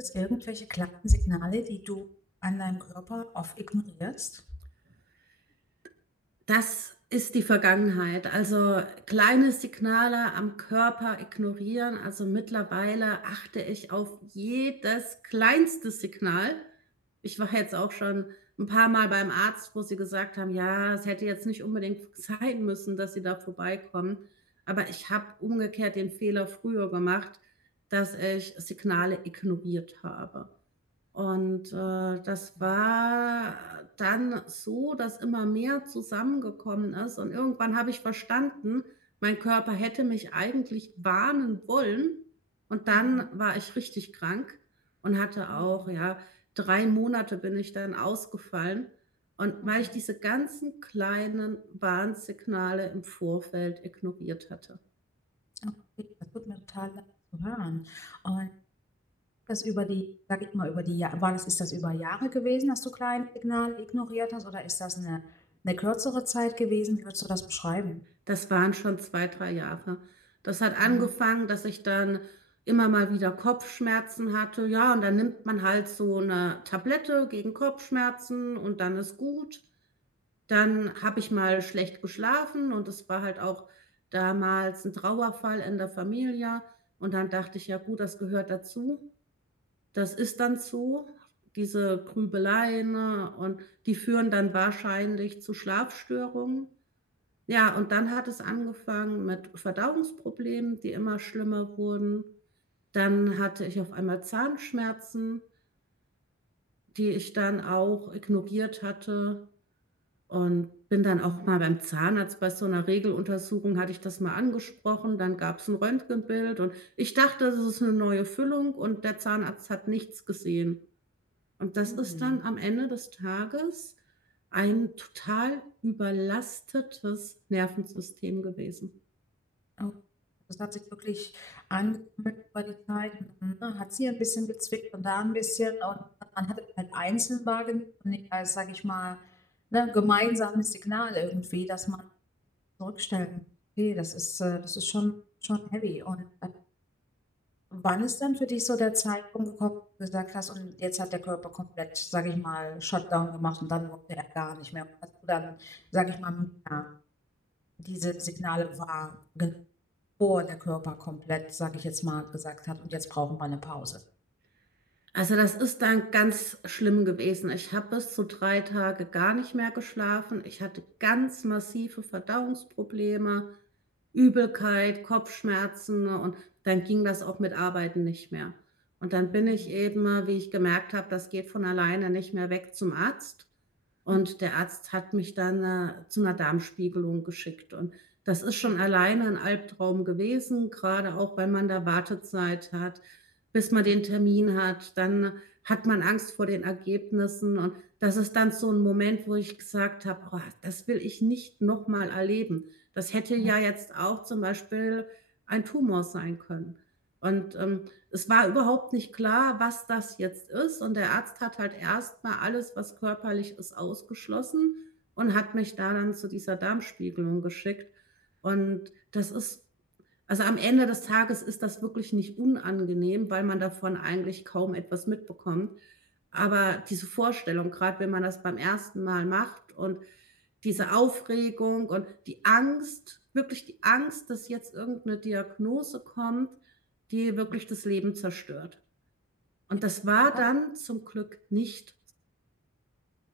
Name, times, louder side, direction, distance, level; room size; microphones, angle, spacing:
voice 1, 0.1-2.0 2.4-4.4 31.7-31.8 32.6-32.8 42.9-43.3 45.5-45.9 49.6-49.9 55.6-55.7 56.3-57.0 57.3-58.5 59.5-60.0 60.5-65.2 65.6-68.0 70.8-71.1 121.9-122.4 129.8-129.9 130.6-130.7 131.0-136.0 136.4-139.2 139.7-142.0 142.8-143.4 143.8-145.1 145.4-146.2 147.7-149.7 150.0-154.0 154.3-154.8 155.2-156.9 157.8-159.5 160.2-164.0 179.4-179.7 184.1-184.2 188.6-188.9 203.4-203.5 230.7-230.9 239.7-239.8 240.3-240.4, left 2 dB, 15° left, 2.7 m, -31 dB
voice 2, 6.5-16.7 17.2-24.2 24.7-27.3 27.9-30.5 31.1-38.8 39.2-42.2 42.7-44.5 45.0-46.3 46.6-48.9 49.4-54.4 54.7-54.8 68.3-70.0 70.4-72.3 72.7-79.5 80.5-83.6 84.1-86.7 87.0-89.1 89.9-91.1 91.6-96.7 97.5-102.3 102.9-105.4 107.0-109.5 110.3-120.8 121.6-123.8 124.5-128.9 165.1-173.6 174.1-178.5 179.0-183.3 184.1-187.9 188.3-193.2 193.5-202.7 203.0-205.1 205.5-206.7 207.2-214.9 215.2-217.8 218.4-218.9 219.1-219.5 220.3-225.7 226.3-230.0 230.6-232.9 233.3-236.5 237.1-238.7 239.7-241.8, right 2 dB, 50° right, 1.3 m, -28 dB
20.5 x 11.0 x 5.9 m
head